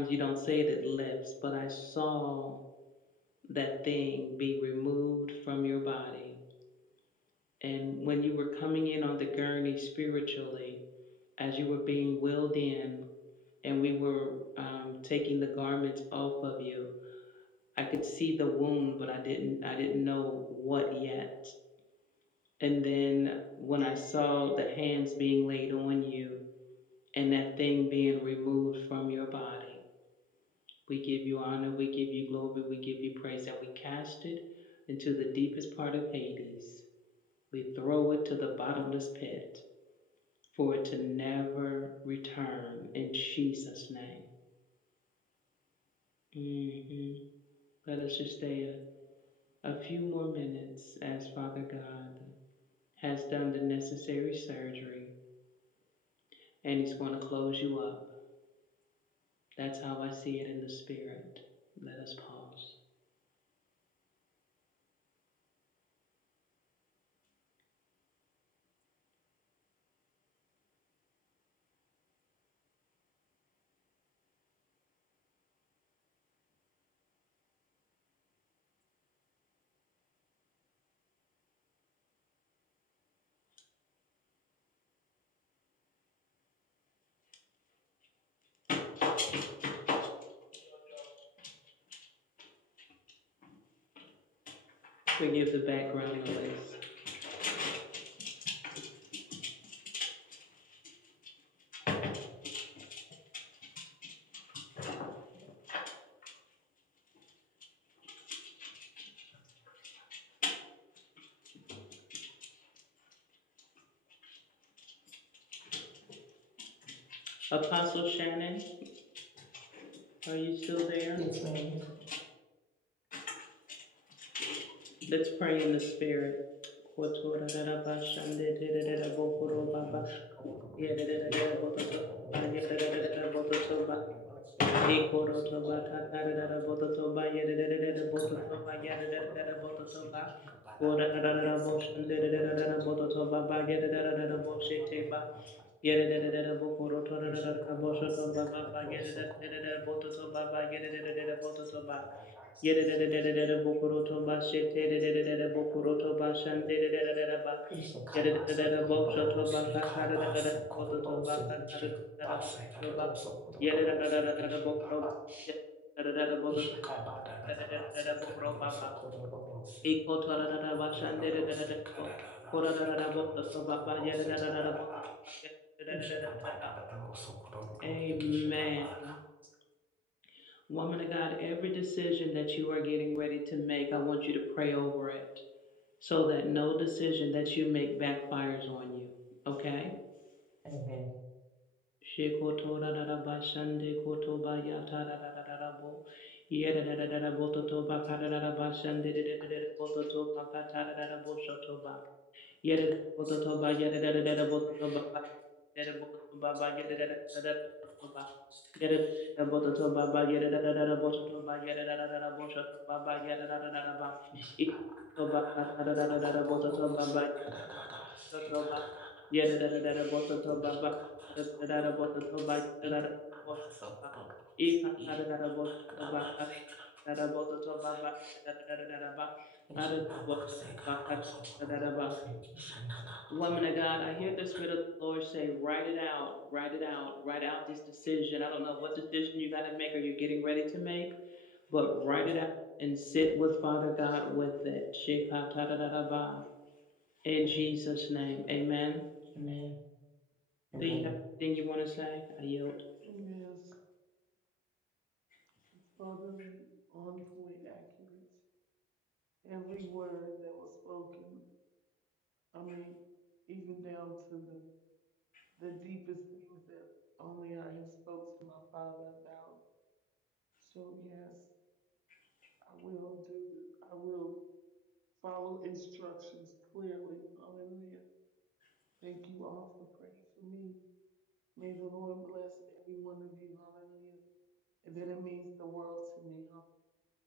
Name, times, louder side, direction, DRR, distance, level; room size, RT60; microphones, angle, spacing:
voice 1, 0.0-2.6 3.5-6.4 7.6-10.8 11.4-13.0 13.6-17.2 17.7-21.5 22.6-26.4 27.1-29.8 30.9-34.3 34.9-36.7 37.5-39.4 40.5-44.3 46.3-47.2 47.9-48.8 49.6-52.3 53.0-55.1 56.3-58.0 59.6-61.2 61.8-62.7 88.7-90.1 90.5-91.5 91.9-92.1 92.4-92.5 92.8-92.9 94.0-94.1 94.5-101.0 101.2-101.3 101.7-106.0 106.2-106.3 108.0-109.3 109.8-110.6 111.2-112.5 114.2-114.4 114.8-115.2 115.5-116.2 116.6-121.2 122.1-122.2 123.1-123.8 124.2-126.3 127.0-130.2 130.8-132.0 132.3-134.0 134.6-140.5 140.8-152.3 152.6-157.9 158.1-160.5 160.8-161.4 161.8-161.9 162.3-162.4 162.8-163.1 163.6-165.0 166.0-166.6 167.7-168.9 169.8-171.7 172.0-172.1 172.5-173.2 173.5-174.9 175.9-176.2 177.8-179.1 180.3-185.2 186.0-189.1 189.5-189.9 192.0-202.0 202.3-202.9 203.2-205.0 205.8-206.1 206.3-207.5 208.1-208.2 208.8-209.0 209.4-214.7 215.2-217.3 218.3-218.8 219.3-220.9 221.4-223.1 223.5-223.6 224.6-225.7 226.0-226.2 227.1-228.1 228.7-230.0 230.3-230.4 230.9-231.2 231.6-232.1 233.3-242.5 242.8-246.4 247.2-249.0 250.8-251.0 251.4-252.8, left 3 dB, 45° left, 3 dB, 1.1 m, -34 dB
voice 2, 121.2-121.9 129.3-131.6 131.9-132.5 132.9-133.5 134.1-134.5 135.6-136.7 138.2-139.0 139.3-139.4 139.7-140.9 141.9-142.9 143.7-143.8 144.3-145.4 145.9-146.0 147.2-149.6 150.2-150.3 151.2-151.4 152.0-152.5 153.5-153.6 154.8-154.9 155.5-155.6 156.0-156.1 156.5-156.7 157.7-161.9 162.2-165.5 166.5-169.8 170.4-175.4 175.9-179.2 190.6-191.1 199.4-199.5 203.3-203.4 203.7-203.8 204.4-205.0 207.3-207.4 208.0-209.3 214.3-214.8 215.3-219.5 219.9-221.8 222.8-222.9 223.3-224.7 225.0-227.2 227.7-228.4 229.7-233.6 234.2-234.6 242.2-242.3 244.1-244.2 247.4-247.5 249.2-249.8 250.7-251.1, right 1 dB, 10° right, -2 dB, 2.0 m, -46 dB
voice 3, 253.0-253.7 255.7-258.2 259.4-261.4 262.5-262.9 263.5-264.6 265.6-266.9 267.2-269.6 270.6-271.4 272.7-274.3 275.2-278.1 279.0-280.8 281.6-284.2 284.8-286.6, right 5 dB, 80° right, 6 dB, 0.8 m, -47 dB
9.0 x 3.2 x 3.8 m, 1.1 s
cardioid pair, 90°, 20 cm